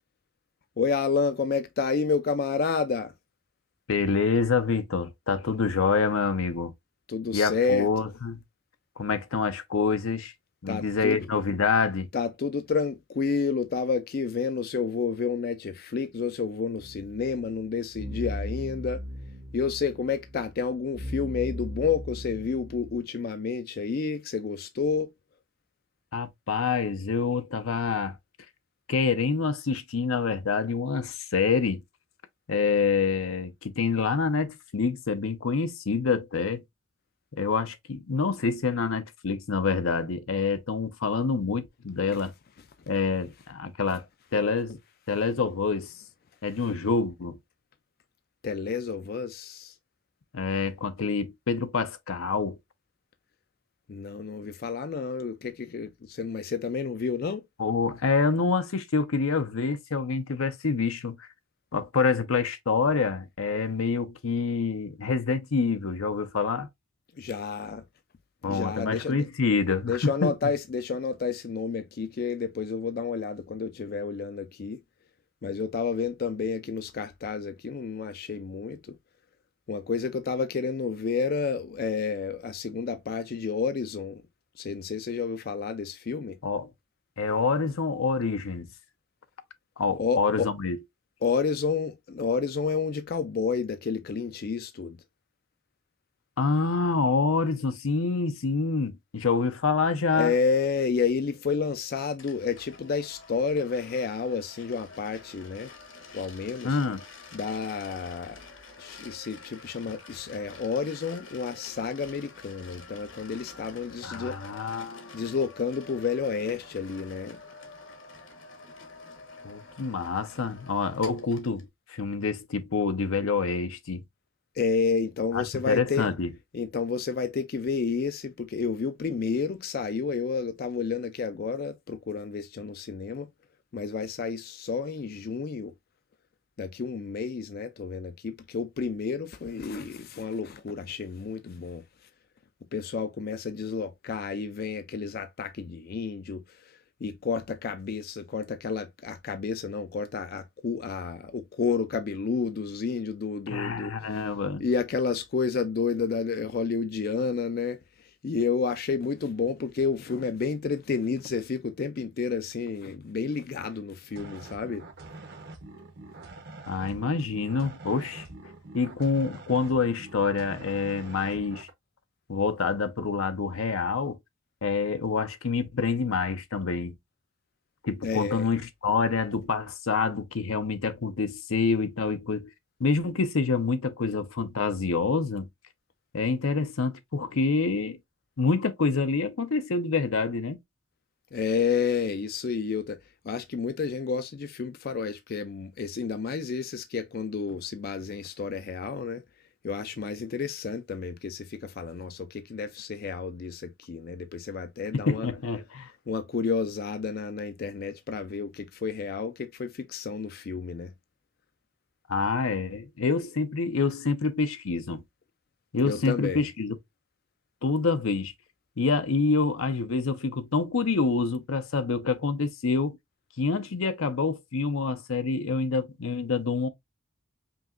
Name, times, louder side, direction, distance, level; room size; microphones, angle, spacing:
voice 1, 0.8-3.1 7.1-7.9 10.7-11.3 12.1-19.0 19.5-25.1 48.4-49.7 53.9-57.4 67.2-67.8 68.5-69.3 69.8-74.8 75.4-79.0 79.7-84.2 84.6-86.4 90.0-90.5 91.2-95.0 100.1-105.7 106.1-106.8 107.3-108.4 108.8-114.4 114.6-114.8 115.1-117.4 124.6-126.1 126.5-133.3 133.7-135.7 136.6-141.8 142.7-146.4 147.0-154.2 154.6-157.8 158.2-164.8 178.0-178.5 191.3-193.0 193.2-199.2 199.6-205.3 206.1-210.9 215.8-216.4, left 5 dB, 45° left, 0.4 m, -30 dB
voice 2, 3.9-6.7 7.3-8.4 9.0-10.3 10.6-12.1 26.1-28.2 28.9-31.8 32.5-36.6 37.4-42.3 42.9-44.1 44.3-44.8 45.1-45.9 46.4-47.4 50.3-52.6 57.6-61.3 61.7-66.7 68.4-70.3 86.4-86.7 87.2-88.7 89.8-90.8 96.4-100.3 106.6-107.0 114.0-115.1 119.4-124.0 125.3-126.3 153.5-154.6 166.7-168.3 168.7-171.7 172.3-174.2 174.6-176.9 177.8-182.5 182.8-185.5 186.1-188.0 188.4-190.6 204.9-205.9 212.1-215.0 215.7-216.7 217.6-218.3 218.8-223.0 223.4-226.7, left 4 dB, 85° left, 0.6 m, -27 dB
sound 1, 16.8-23.0, equal, 15° right, 0.6 m, -38 dB
sound 2, 102.2-121.7, left 3 dB, 65° left, 1.1 m, -48 dB
sound 3, 164.1-171.7, right 2 dB, 50° right, 0.9 m, -45 dB
5.3 x 2.8 x 2.4 m
head